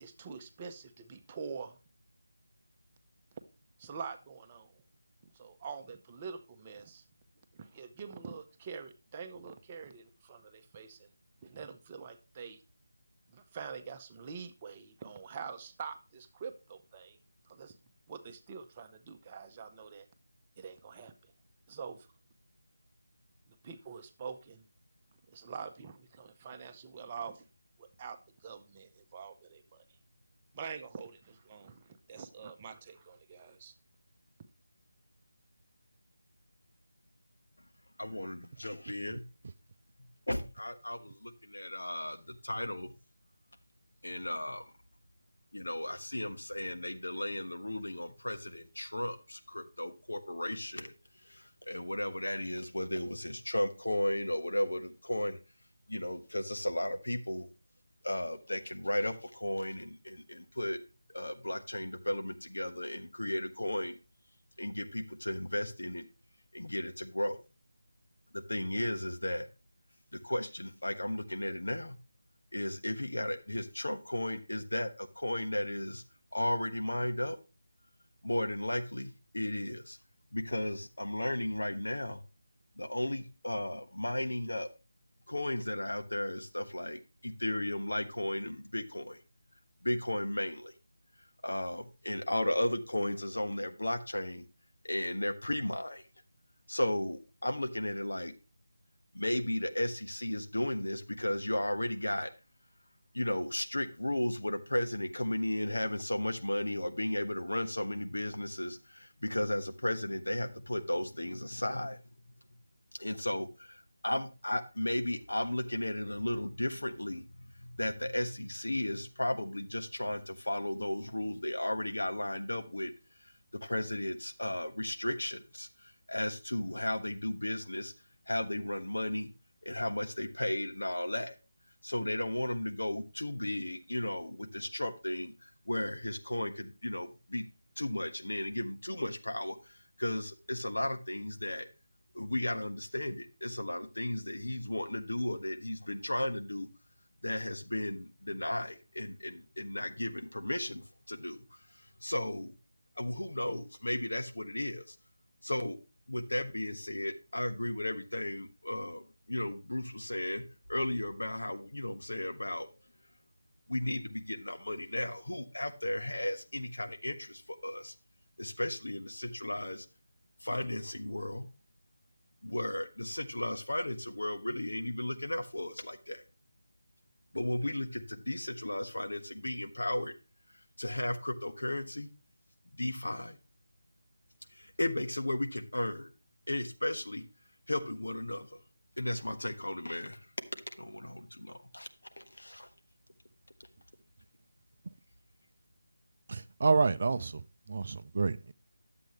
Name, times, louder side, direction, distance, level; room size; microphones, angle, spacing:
voice 1, 0.0-1.8 3.8-4.8 5.2-7.0 7.5-11.1 11.4-12.6 13.3-17.2 17.4-17.8 18.1-20.1 20.6-21.3 21.7-22.1 23.6-24.6 25.3-27.4 27.8-29.8 30.5-33.7, right 6 dB, 25° right, 0.8 m, -45 dB
voice 2, 38.0-39.2 40.3-42.9 44.0-44.6 45.5-50.9 51.2-55.4 55.9-57.5 58.0-60.8 61.1-63.9 64.6-66.0 66.5-67.4 68.3-69.5 70.1-72.0 72.5-76.0 76.3-77.4 78.2-80.0 80.3-82.2 82.8-84.7 85.3-89.2 89.8-90.7 91.4-94.5 94.8-96.0 96.7-98.3 99.1-102.3 103.1-112.0 112.9-117.2 117.6-122.9 123.2-123.3 123.6-127.9 128.3-129.3 129.6-131.3 131.8-137.4 137.8-141.7 142.1-146.7 147.2-151.4 151.8-152.5 153.0-154.9 155.4-155.8 156.1-160.4 160.7-162.7 163.7-167.9 168.4-169.8 170.4-171.5 172.4-176.2 177.3-180.1 180.8-182.1 182.7-183.4 184.5-186.1 186.5-187.2 187.7-188.6 189.0-190.2 190.5-191.9 192.2-192.7, left 1 dB, 80° left, 1.3 m, -35 dB
voice 3, 196.3-197.4 197.7-198.5, right 4 dB, 45° right, 0.5 m, -28 dB
10.5 x 7.7 x 3.1 m
figure-of-eight pair, 160°, 0 cm